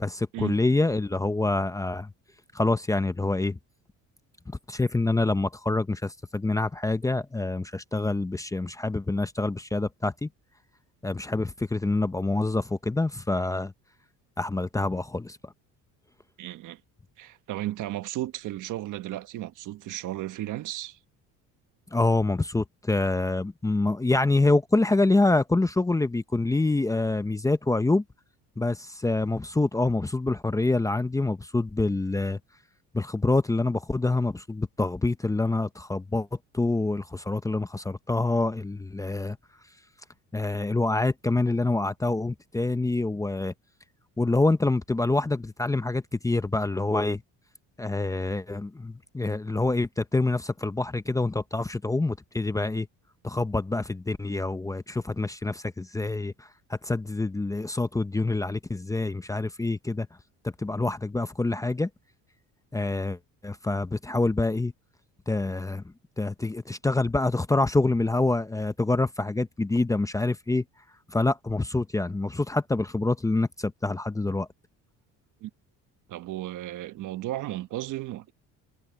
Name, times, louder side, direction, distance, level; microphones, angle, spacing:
voice 1, 0.0-2.1 2.5-3.6 4.5-10.3 11.0-13.7 14.4-15.4 21.9-28.0 28.6-32.4 32.9-36.3 36.5-39.4 40.3-43.5 44.2-47.2 47.8-52.9 53.2-60.1 60.6-61.9 62.7-63.2 63.4-64.7 65.3-70.6 71.1-74.5, left 2 dB, 10° left, 0.7 m, -26 dB
voice 2, 16.4-16.8 17.2-21.0 75.4-75.5 76.1-78.3, right 14 dB, 65° right, 1.4 m, -34 dB
cardioid pair, 120°, 33 cm